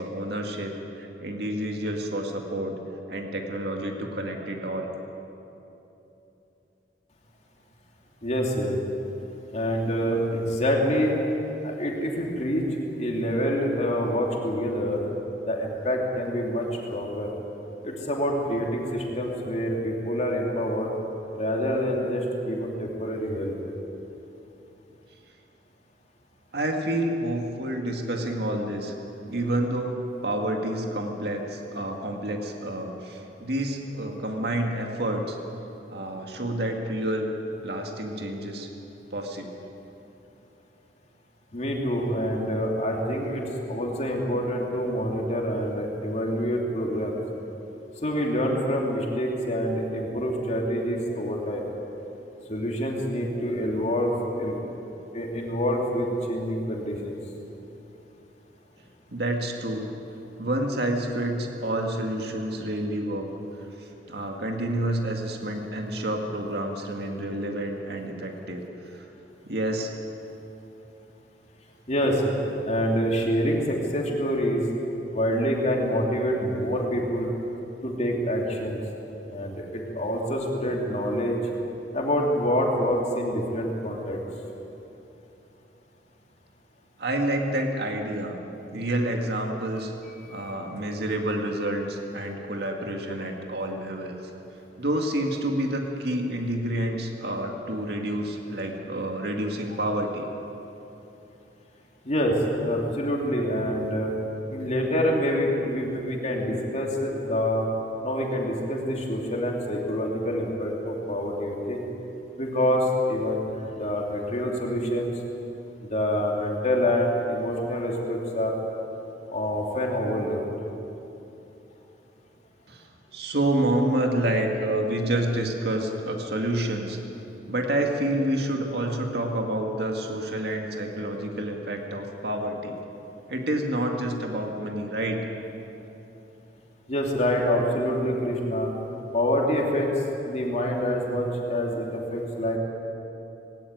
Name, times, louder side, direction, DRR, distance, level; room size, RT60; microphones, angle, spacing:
voice 1, 0.0-2.8 3.1-4.9 26.5-28.9 29.3-35.4 35.9-37.3 37.6-38.7 39.1-39.5 59.1-59.9 60.4-63.3 63.8-68.6 68.9-69.1 69.5-69.9 87.0-88.4 88.7-89.9 90.3-94.2 94.8-100.3 122.7-122.8 123.1-127.0 127.5-132.8 133.3-135.2, right 1 dB, 65° right, 2 dB, 2.1 m, -28 dB
voice 2, 8.2-8.8 9.5-11.2 11.6-12.6 13.0-15.0 15.4-17.3 17.8-20.9 21.3-23.5 41.5-47.2 48.0-51.6 52.5-54.5 55.1-57.2 71.9-72.3 72.6-74.6 75.1-77.3 77.8-78.8 79.3-81.3 81.9-84.2 90.2-90.5 102.0-104.1 104.5-107.6 108.0-111.8 112.4-115.1 115.8-118.6 119.3-120.4 136.9-138.7 139.1-142.6, equal, 40° left, 0 dB, 2.9 m, -26 dB
19.5 x 17.5 x 9.4 m, 3.0 s
head